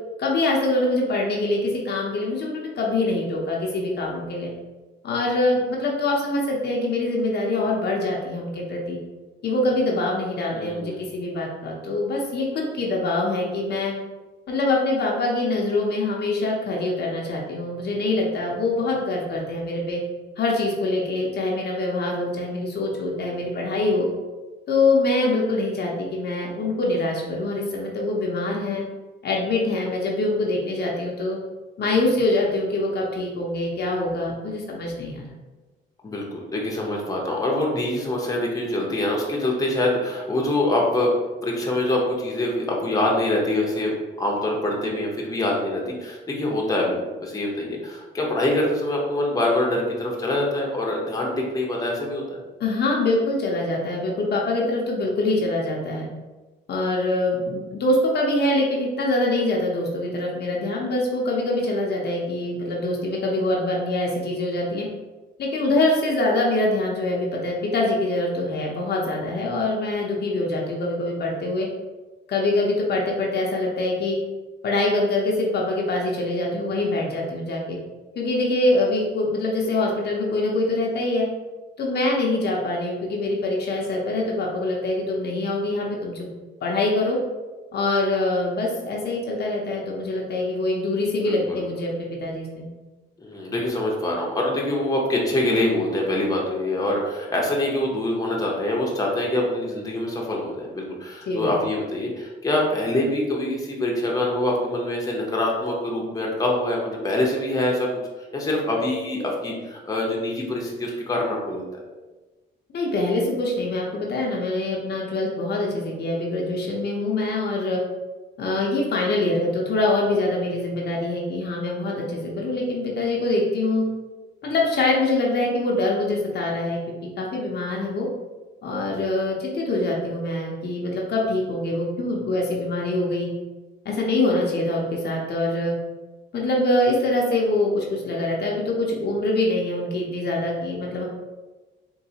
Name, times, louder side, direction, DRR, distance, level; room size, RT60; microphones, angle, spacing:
voice 1, 0.2-4.5 5.0-9.0 9.4-13.9 14.5-20.0 20.4-24.1 24.7-28.8 29.2-31.4 31.8-35.3 52.6-56.1 56.7-64.9 65.4-71.7 72.3-74.2 74.6-77.8 78.2-81.2 81.8-86.3 86.6-87.2 87.7-92.7 101.3-101.5 112.7-117.8 118.4-123.8 124.4-126.8 127.2-128.1 128.6-133.3 133.8-135.8 136.3-141.0, left 2 dB, 55° left, -2 dB, 0.7 m, -24 dB
voice 2, 10.5-11.0 36.0-52.2 91.2-91.7 93.2-108.0 108.3-111.8, left 1 dB, 15° left, -2 dB, 0.8 m, -25 dB
3.8 x 2.6 x 2.8 m, 1.2 s
cardioid pair, 90°, 20 cm